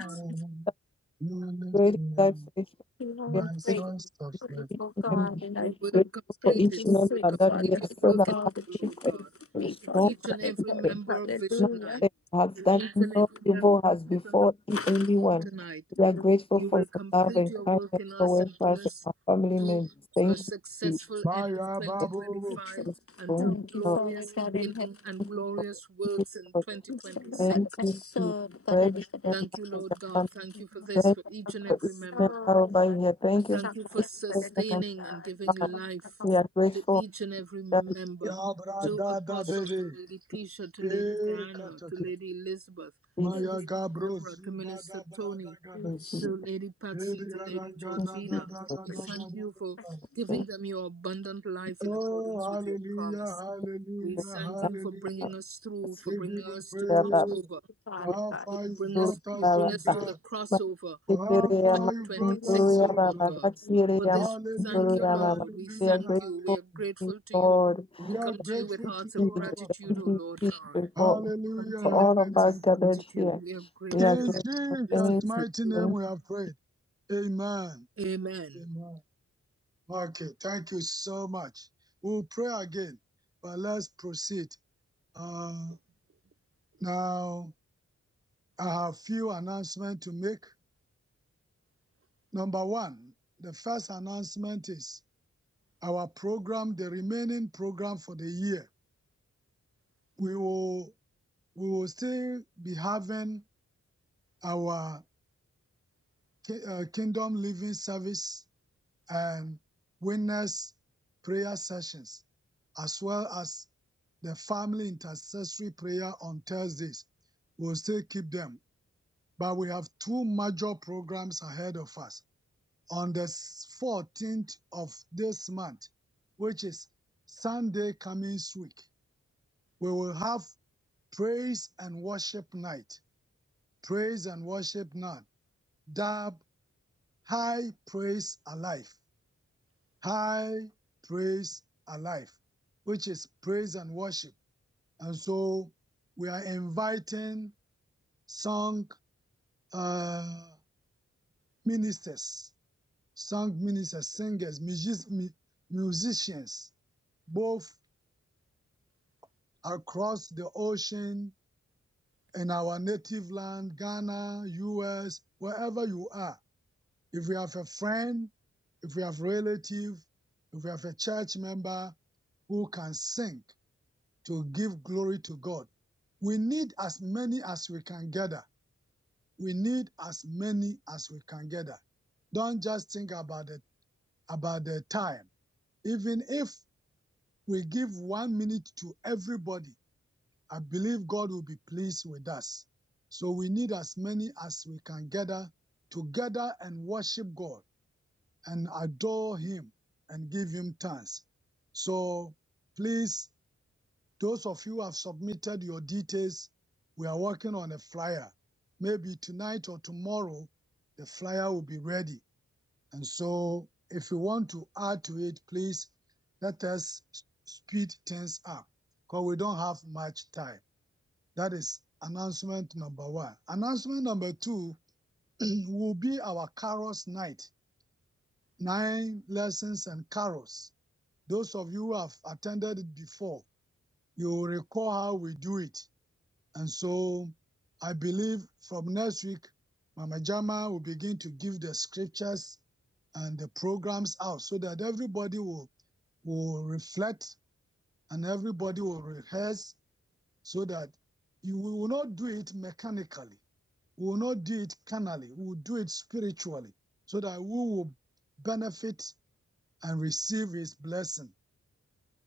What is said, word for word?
Great is thy faithfulness. My source of faithful God, and I would have Grateful for each completed member that we have faithful shown God, appreciate faithfully. for No each and every matter member of Vision Life, has for that each and no every evil has befallen anyone. tonight. We are grateful You for will your love complete and your work kindness in us towards and us and bless our family members. to a Thank you. successful end of twenty twenty-five and do glorious, great and glorious works in twenty twenty-six. Thank you, Lord God. Thank you for this, for each and every member. Thank you for sustaining and giving life We are to grateful each and every member, to Apostle, to Lady Tisha, to Lady Diana, to Lady Elizabeth, to Lady Deborah, to Minister Tony, to Lady Patsy, to Lady Georgina. Thank you for giving them your abundant life in accordance with your promise. We thank you for bringing us through, for bringing us to crossover, for bringing us, bring us to the crossover twenty twenty-six, oh Lord God. For this, thank you, Lord. We thank you. We are grateful to you. We come to you with hearts of gratitude, oh Lord God. Hallelujah. For all of us gathered here. We are grateful. In Jesus' mighty name we have prayed. Amen. Amen. Amen. Okay, thank you so much. We'll pray again, but let's proceed. Uh, now, I have few announcements to make. Number one, the first announcement is our program, the remaining program for the year. We will, we will still be having our uh, Kingdom Living Service and Witness prayer sessions, as well as the family intercessory prayer on Thursdays. We'll still keep them. But we have two major programs ahead of us. On the fourteenth of this month, which is Sunday coming week, we will have Praise and Worship Night. Praise and Worship Night. Dab High Praise Alive. High Praise Alive, which is praise and worship. And so we are inviting song uh, ministers, song ministers, singers, music, musicians, both across the ocean, in our native land, Ghana, U S, wherever you are. If we have a friend, if we have a relative, if we have a church member who can sing to give glory to God, we need as many as we can gather. We need as many as we can gather. Don't just think about it, about the time. Even if we give one minute to everybody, I believe God will be pleased with us. So we need as many as we can gather together and worship God and adore Him and give Him thanks. So please, those of you who have submitted your details, we are working on a flyer. Maybe tonight or tomorrow, the flyer will be ready. And so if you want to add to it, please let us speed things up, because we don't have much time. That is announcement number one. Announcement number two will be our carols night. Nine lessons and carols. Those of you who have attended it before, you will recall how we do it. And so I believe from next week, Mama Jama will begin to give the scriptures and the programs out so that everybody will, will reflect and everybody will rehearse, so that you will not do it mechanically. We will not do it carnally. We will do it spiritually, so that we will benefit and receive His blessing.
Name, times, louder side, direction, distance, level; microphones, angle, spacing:
voice 1, 0.0-0.7 1.2-2.5 3.3-4.7 5.1-5.3 21.2-22.6 38.2-40.0 40.8-41.9 43.2-45.2 45.6-46.0 46.9-49.4 49.8-50.0 51.8-55.3 56.1-57.4 58.0-60.2 61.1-63.4 64.1-66.3 68.0-69.9 71.0-72.4 74.0-76.5 77.1-77.9 78.5-79.0 79.9-81.7 82.0-83.0 83.4-84.5 85.1-85.8 86.8-87.5 88.6-90.5 92.3-93.1 93.4-95.0 95.8-98.7 100.2-100.9 101.6-103.4 104.4-105.0 106.4-108.4 109.1-109.6 110.0-110.7 111.2-112.2 112.7-113.6 114.2-117.0 117.6-118.6 119.4-122.2 122.9-125.8 126.4-126.8 127.3-128.8 129.8-130.5 131.1-133.0 133.8-135.2 135.9-136.4 137.3-138.9 140.0-140.7 141.0-141.6 141.9-142.3 142.9-144.3 145.0-145.7 146.2-147.5 148.3-148.9 149.7-150.6 151.6-152.5 153.2-155.3 155.7-156.7 157.3-157.7 159.6-161.3 162.3-166.4 167.1-168.3 168.8-170.0 170.5-171.9 172.5-173.4 174.2-175.7 176.2-178.4 179.4-181.8 182.3-183.6 184.3-185.3 185.8-186.6 187.5-189.7 190.5-192.6 193.1-195.5 195.9-197.6 198.4-199.7 200.1-201.2 201.7-202.3 202.8-203.3 204.2-206.5 207.0-208.3 208.8-210.5 211.0-212.2 212.9-215.9 216.4-217.2 217.5-218.6 219.1-220.6 221.4-224.8 225.4-227.5 228.6-230.7 231.3-233.4 234.2-235.9 236.5-237.3 237.8-239.4 240.0-242.6 243.1-245.7 246.2-247.3 248.1-249.7 250.4-250.9 251.4-253.4 254.0-256.7 257.1-257.9 258.4-259.1 259.8-261.3, right 1 dB, 15° right, 2.5 m, -34 dB
voice 2, 1.7-2.6 3.3-3.4 5.1-5.3 5.9-6.0 6.5-7.8 8.0-8.2 9.9-10.1 11.6-11.7 12.3-15.5 16.0-16.8 17.1-17.8 18.2-18.8 19.3-19.9 20.2-20.3 20.8-21.0 23.3-23.5 23.8-24.0 27.4-27.9 28.2-28.3 28.7-28.9 29.3-29.4 30.1-30.3 31.0-31.1 31.7-31.8 32.2-33.6 34.3-34.4 34.7-34.8 36.2-37.0 37.7-37.8 43.2-43.3 45.8-46.2 48.0-48.4 50.3-50.4 56.9-57.3 58.9-59.1 59.4-60.0 61.3-61.9 62.2-64.3 64.7-65.4 65.8-66.2 66.5-66.6 67.0-68.1 69.2-69.5 69.9-71.2 71.8-73.4 73.9-74.2 74.9-75.2 75.8-75.9, left 2 dB, 20° left, 1.5 m, -24 dB
voice 3, 3.0-3.9 4.8-6.1 6.4-8.9 9.5-10.0 10.4-12.0 14.7-15.1 16.1-16.3 22.5-24.9 26.9-29.4 29.7-29.8 30.5-30.9 31.6-31.7 32.1-33.0 33.6-33.7 34.0-34.5 35.0-35.3 35.7-35.8 36.2-36.3 43.3-43.6 45.7-46.2 48.9-49.2 57.9-58.5 61.4-61.9 62.3-62.6 63.6-63.9, left 4 dB, 50° left, 4.4 m, -35 dB
voice 4, 5.6-6.0 6.5-7.2 8.0-8.2 8.7-9.3 9.8-12.0 12.6-13.7 14.2-14.5 15.1-15.8 16.5-19.0 19.6-19.9 20.2-21.5 21.8-22.8 23.2-27.6 29.3-32.2 33.5-36.0 36.7-38.4 38.8-42.9 43.4-43.7 44.0-45.6 46.2-49.8 50.2-52.4 52.7-53.3 54.0-57.6 58.8-61.0 61.4-61.5 62.1-63.5 64.0-64.3 64.6-67.6 68.2-70.8 71.6-72.1 72.4-72.6 72.9-74.4 74.9-75.2 75.6-76.0 78.0-78.7, right 5 dB, 50° right, 1.9 m, -38 dB
wide cardioid pair, 105°, 29 cm